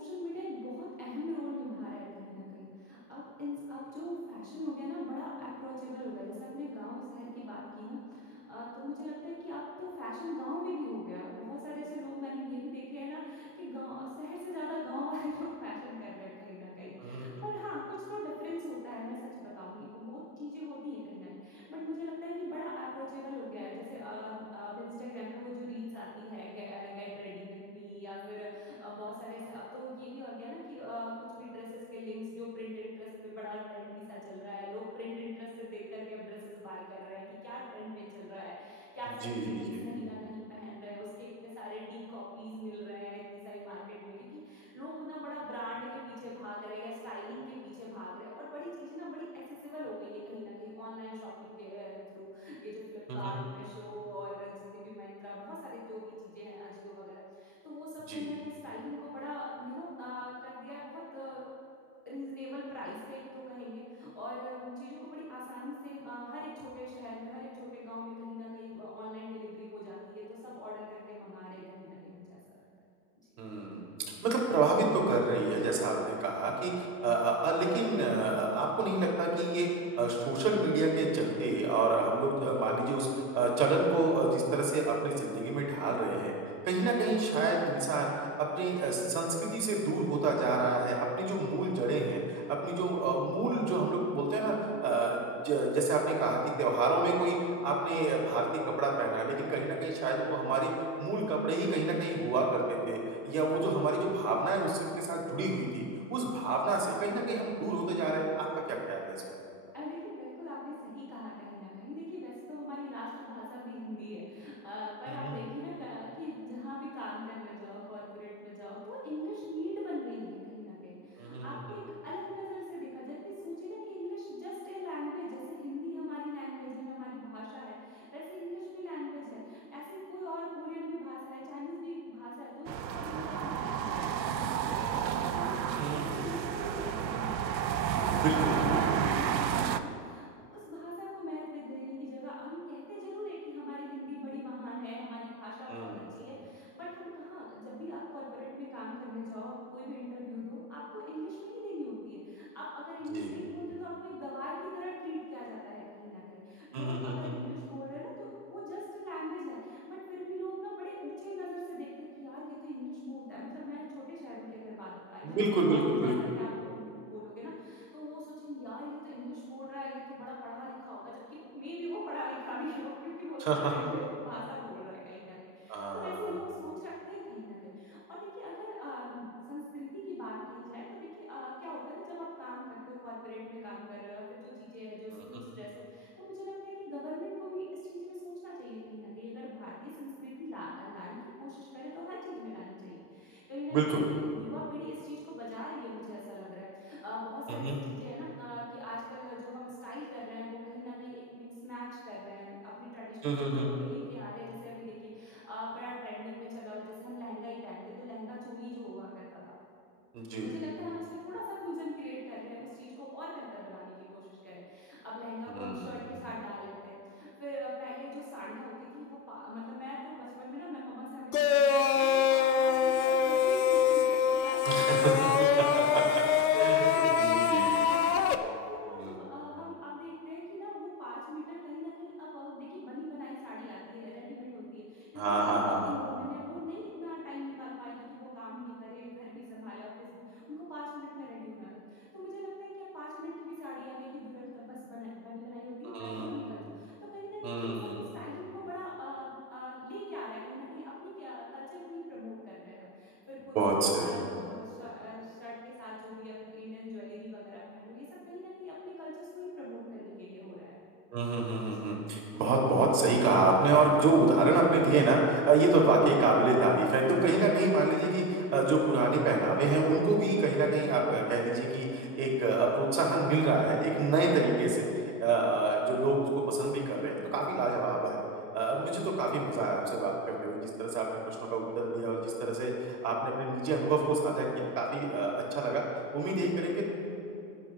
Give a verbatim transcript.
Social media एक बहुत अहम रोल निभा रहा है कहीं न कहीं। अब इंस अब जो फ़ैशन हो गया ना बड़ा अप्रोचेबल हो गया। जैसे आपने गाँव-शहर की बात की ना अ, तो मुझे लगता है कि अब तो फ़ैशन गाँव में भी हो गया है। बहुत सारे ऐसे लोग मैंने ये भी देखे हैं ना कि गाँव शहर से ज़्यादा गाँव वाले लोग फ़ैशन कर रहे हैं कहीं न कहीं। पर हाँ, कुछ तो डिफ़रेंस होता है मैं सच बताऊँगी। वो चीज़ें होती हैं कहीं न कहीं। बट मुझे लगता है कि बड़ा अप्रोचेबल हो गया है। जैसे अ, अब इंस्टाग्राम पे वो जो रील्स आती है गे गेट रेडी विद मी या फिर अ, बहुत सारे ऐसे अब तो ये भी हो गया ना कि अ, कुछ भी ड्रेसेस के लिंक्स जो प्रिंटेड ड्रेस पे बड़ा ट्रेंडी सा चल रहा है। लोग प्रिंटेड ड्रेस से देख कर के अब ड्रेसेस बाय कर रहे हैं कि क्या ट्रेंड में चल रहा है, क्या जी, जी, सेलिब्रिटीज़ जी। कहीं न कहीं पहन रहे हैं, उसके इतने सारे डी कॉपीज़ मिल रहे हैं इतनी सारी मार्केट में क्योंकि लोग ना बड़ा ब्रांड के पीछे भाग रहे हैं या स्टाइलिंग के पीछे भाग रहे हैं और बड़ी चीज़ें ना बड़ी एक्सेसिबल हो गई है कहीं न कहीं ऑनलाइन शॉपिंग के अ, थ्रू। ये जो हुँ, हुँ, फ्लिपकार्ट, हुँ। मीशो और जितने भी मिंत्रा बहुत सारे जो भी चीज़ें हैं अजियो वगैरह। तो वो सब कहीं जी। न कहीं स्टाइलिंग को बड़ा यू नो अ, कर दिया है बहुत रीज़नेबल प्राइस पे एक तो कहेंगे और चीज़ों को बड़ी आसानी से अ, हर एक छोटे शहर में, हर एक छोटे गाँव में कहीं न कहीं अ, ऑनलाइन डिलीवरी हो जाती है, तो सब ऑर्डर करके मँगा रहे हैं कहीं न कहीं मुझे ऐसा लगता है। जी। हुँ। मतलब प्रभावित तो कर रही है जैसा आपने कहा कि अ अ अ, लेकिन अ, आपको नहीं लगता कि ये अ, सोशल मीडिया के चलते और हम लोग अ, मान लीजिए उस अ, चलन को अ, जिस तरह से अपनी ज़िंदगी में ढाल रहे हैं, कहीं न कहीं शायद इंसान अपनी अ, संस्कृति से दूर होता जा रहा है, अपनी जो मूल जड़ें हैं, अपनी जो अ, मूल जो हम लोग बोलते हैं ना अ, ज जैसे आपने कहा कि त्योहारों में कोई आपने भारतीय कपड़ा पहना है, लेकिन कहीं न कहीं शायद वो हमारे मूल कपड़े ही कहीं न कहीं हुआ करते थे। या वो जो हमारी जो भावनाएँ उसके साथ जुड़ी हुई थी, उस भावना से कहीं न कहीं हम दूर होते जा रहे हैं। आपका क्या ख़्याल है इस पर? अ, देखिए बिल्कुल आपने सही कहा कहीं न कहीं। देखिए वैसे तो हमारी राष्ट्रभाषा भी हिंदी है। अ, पर हुँ, आप हुँ। देखिए ना क कि जहाँ भी काम करने जाओ, कॉर्पोरेट में जाओ तो इंग्लिश नीड बन गई है कहीं न कहीं। हुँ, हुँ, हुँ, आपको हुँ। एक अलग नज़र से देखा जबकि सोचिए ना कि इंग्लिश जस्ट ए लैंग्वेज जैसे हिंदी हमारी लैंग्वेज है, हमारी भाषा है, वैसे इंग्लिश भी लैंग्वेज है। ऐसे ही कोई और कोरियन भी भाषा है, चाइनीज़ भी भाषा है, तो उसको कहीं न कहीं लैंग्वेज में कन्वर्ट करते हैं। तो मुझे लगता है कि इंग्लिश भी एक भाषा है। तो हमें बिल्कुल। कहीं न कहीं मुझे लगता है ना उस भाषा को महत्व देने की जगह हम कहते ज़रूर है कि हमारी हिंदी बड़ी महान है, हमारी भाषा बहुत हुँ। अच्छी है, बट हम कहाँ जब भी आप कॉर्पोरेट में काम करने जाओ, आप कोई भी इंटरव्यू दो, आपको इंग्लिश में ही देनी होती है। आप अगर इंग्लिश जी। नहीं बोलते तो आपको एक गँवार की तरह ट्रीट किया जाता है कहीं न कहीं। हुँ, हुँ, लोग हुँ, अगर हुँ। इंग्लिश बोल रहे हैं ना तो वो जस्ट लैंग्वेज है, बट फिर भी लोग ना बड़े ऊँचे नज़र से देखते हैं कि यार ये तो इंग्लिश बोलता है। मतलब मैं छोटे शहरों की अगर बात बताएँ जैसे बिल्कुल, इंदौर बिल्कुल, की बात बिल्कुल। अगर आप उम, बोलोगे ना तो वो सोचेंगे यार ये तो इंग्लिश बोल रहा है, ये तो बड़ा पढ़ा-लिखा होगा, जबकि मेबी वो पढ़ा-लिखा नहीं हो क्योंकि वो तो लैंग्वेज भाषा बोल रहा है कहीं न कहीं। तो वैसे हाँ। लोग सोच रखते हैं कहीं न कहीं। और देखिए अगर अम, संस्कृति की बात की जाए तो देखिए अ, क्या होता है ना जब आप काम करते हो, कॉर्पोरेट में काम कर रहे हो या फिर जो चीज़ें हैं, जो हुँ, हुँ, सिविल हुँ। ड्रेस है, तो मुझे लगता है कि गवर्नमेंट को भी इस चीज़ में सोचना चाहिए कहीं न कहीं। अगर भारतीय संस्कृति ला लाने की कोशिश करे तो हर चीज़ में लानी चाहिए। कहीं न कहीं बिल्कुल। देखिए युवा पीढ़ी इस चीज़ को बजा रही है मुझे ऐसा लग रहा है। अ, बहुत हुँ, सारी हुँ। ऐसी चीज़ें हैं ना अ, कि आजकल जो हम स्टाइल कर रहे हैं वो कहीं न कहीं एक मिक्स मैच कर रहे हैं, अपनी ट्रेडिशनल हुँ, हुँ, चीज़ों हुँ। को भी लेके आ रहे हैं। जैसे अभी देखिए अ, बड़ा ट्रेंडिंग में चला हुआ जैसे हम लहंगा ही पहनते तो लहंगा चोली जो हुआ करता था। जी। मुझे लगता है हम उसमें थोड़ा-सा फ्यूज़न क्रिएट कर रहे हैं, उस चीज़ को और बेहतर बनाने की कोशिश करें। अब लहंगा को हम शर्ट के साथ हुँ। डाल लेते हैं। फिर अ, पहले जो साड़ियाँ होती थी वो पा मतलब मैं तो बचपन में ना मैं मम्मा से हमेशा कहती थी कि मुझे साड़ी ही चाहिए मुझे सलवार कमीज़ नहीं चाहिए। तो जी। तो कहीं न कहीं फिर ना जब अ, हुँ। हम अब देखते हैं कि ना वो पाँच मीटर कहीं न कहीं अब अ, देखिए बनी-बनाई साड़ी आती है, रेडीमेड होती है। क्योंकि हाँ, जो हाँ, हाँ, वर्किंग हाँ। वुमन है वो नहीं इतना टाइम निकाल पाएगी कि वो काम भी करे, घर भी सँभाले, ऑफ़िस भी। उनको पाँच मिनट में रेडी होना था। तो मुझे लगता है कि अब पाँच मिनट की भी साड़ी आ गई कि तुरंत बस बना बनी-बनाई होती है, पहनो और हुँ। निकल जाओ। तो कहीं न कहीं ये सब हुँ। स्टाइलिंग को बड़ा अ अ, लेके आ रहा है कहीं न कहीं अपनी क कल्चर को ही प्रमोट कर रहे हैं हम। फिर कोई बहुत सूट सही। पहन लो अ, श अ, शर्ट के साथ जो भी अपना इंडियन ज्वेलरी वगैरह पहन लो, ये सब कहीं न कहीं अपने कल्चर्स को ही प्रमोट करने के लिए हो रहा है। हुँ, हुँ, हुँ, हुँ, हुँ। जी। बहुत, बहुत सही कहा आपने और जो उदाहरण आपने दिए ना अ, ये तो वाक़ई काबिल-ए-तारीफ़ है। तो कहीं न कहीं मान लीजिए कि अ, जो पुराने पहनावे हैं उनको भी कहीं न कहीं आप अ, कह लीजिए कि एक अ, प्रोत्साहन मिल रहा है एक नए तरीके से अ अ, जो लोग उसको पसंद भी कर रहे हैं, तो काफ़ी लाजवाब है। अ, मुझे तो काफ़ी मज़ा आया आपसे बात करते हुए, जिस तरह से आपने प्रश्नों का उत्तर दिया और जिस तरह से आपने अपने निजी अनुभव को साझा किया, काफ़ी अ, अच्छा लगा। उम्मीद यही करेंगे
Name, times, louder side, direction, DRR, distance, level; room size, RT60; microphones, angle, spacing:
voice 1, 0.0-61.4 62.1-72.6 75.4-75.6 109.7-140.2 140.5-209.5 210.4-260.7, left 1 dB, 15° left, -9 dB, 0.4 m, -42 dB
voice 2, 17.0-17.4 39.2-39.8 53.1-53.3 58.1-58.2 73.4-73.8 74.2-79.7 80.0-86.3 86.6-94.6 94.8-97.4 97.6-100.7 101.0-105.8 106.1-109.2 115.1-115.4 121.2-121.5 135.8-136.1 138.2-139.0 145.7-146.0 153.1-153.3 156.7-157.3 165.2-166.1 173.4-173.7 175.7-176.3 185.1-185.2 193.7-194.0 197.5-197.8 203.2-203.7 210.1-210.5 215.6-215.9 224.7-225.1 225.9-226.0 226.6-226.8 227.2-227.7 229.0-229.1 235.2-236.0 245.8-246.3 247.4-248.0 253.6-254.1 261.1-278.2 278.5-285.8 286.1-286.8, right 3 dB, 60° right, -1 dB, 3.3 m, -28 dB
sound 1, 132.7-139.8, right 9 dB, 85° right, 0.8 m, -31 dB
sound 2, 221.3-228.3, left 8 dB, 60° left, 0.8 m, -25 dB
28.5 x 11.0 x 2.4 m, 2.7 s
hypercardioid pair, 160°, 50 cm